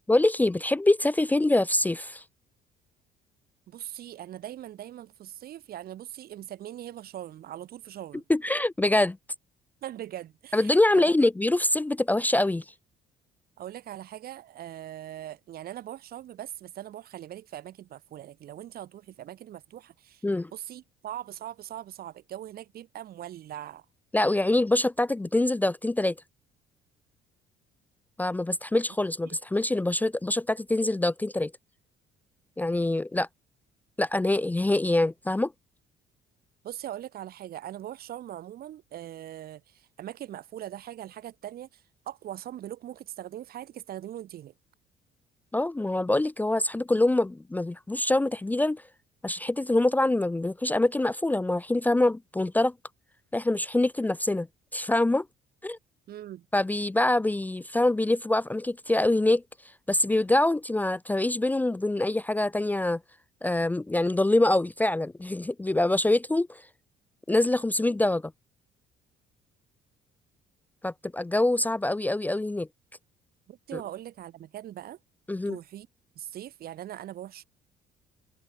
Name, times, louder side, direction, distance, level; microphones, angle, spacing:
voice 1, 0.1-2.2 8.3-9.2 10.5-12.6 20.2-20.5 24.1-26.1 28.2-31.5 32.6-33.3 34.0-35.5 45.5-48.8 49.2-52.7 53.3-54.5 54.7-55.3 55.6-55.8 56.5-59.4 59.9-63.0 63.4-66.5 67.3-68.2 70.8-72.7 73.7-73.8 75.3-75.6, left 2 dB, 10° left, 0.6 m, -25 dB
voice 2, 3.7-8.2 9.8-11.1 13.6-20.2 20.5-23.9 29.2-29.4 36.6-44.5 56.1-56.5 73.5-75.0 75.5-75.9 76.2-77.4, right 12 dB, 65° right, 7.0 m, -41 dB
cardioid pair, 110°, 17 cm